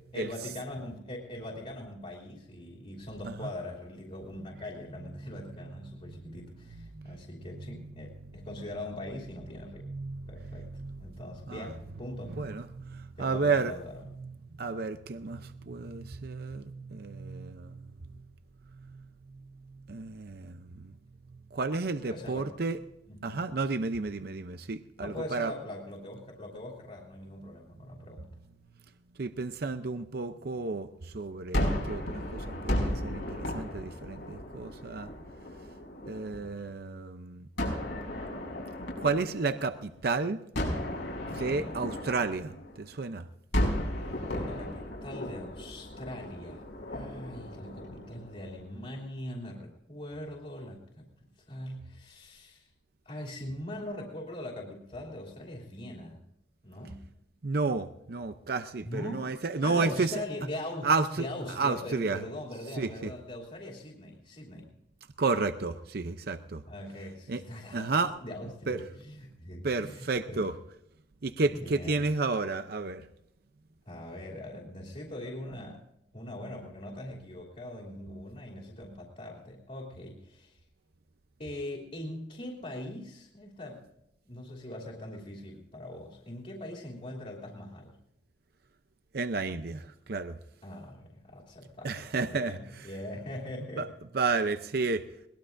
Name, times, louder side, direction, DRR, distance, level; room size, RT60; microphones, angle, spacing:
voice 1, 0.1-9.9 10.3-10.7 11.0-12.4 13.2-14.1 22.1-22.5 23.1-23.4 25.0-28.3 41.3-41.8 43.9-46.6 46.9-51.1 51.4-52.7 53.0-56.2 56.6-57.0 58.8-59.3 59.6-64.7 66.7-70.5 71.4-72.1 73.8-75.8 76.1-80.6 81.4-83.8 84.2-88.0 90.6-93.9, left 1 dB, 40° left, -1 dB, 2.9 m, -41 dB
voice 2, 9.8-11.0 11.5-11.7 12.3-13.7 14.6-17.9 18.8-19.0 19.9-20.9 21.5-22.8 23.2-25.5 29.2-35.1 36.0-37.5 39.0-40.4 41.4-43.3 57.4-60.1 60.8-61.3 61.6-62.2 62.8-63.1 65.2-66.6 67.3-67.4 67.7-68.1 68.7-68.8 69.6-70.5 71.2-73.0 89.1-90.4 91.8-92.9 93.8-93.9 94.1-95.0, right 3 dB, 60° right, 10 dB, 0.6 m, -32 dB
Gunshot gunfire, 31.5-36.7 37.6-40.0 40.5-43.0 43.5-48.7, left 1 dB, 85° left, 6.0 m, -35 dB
22.5 x 20.0 x 2.6 m, 0.82 s
head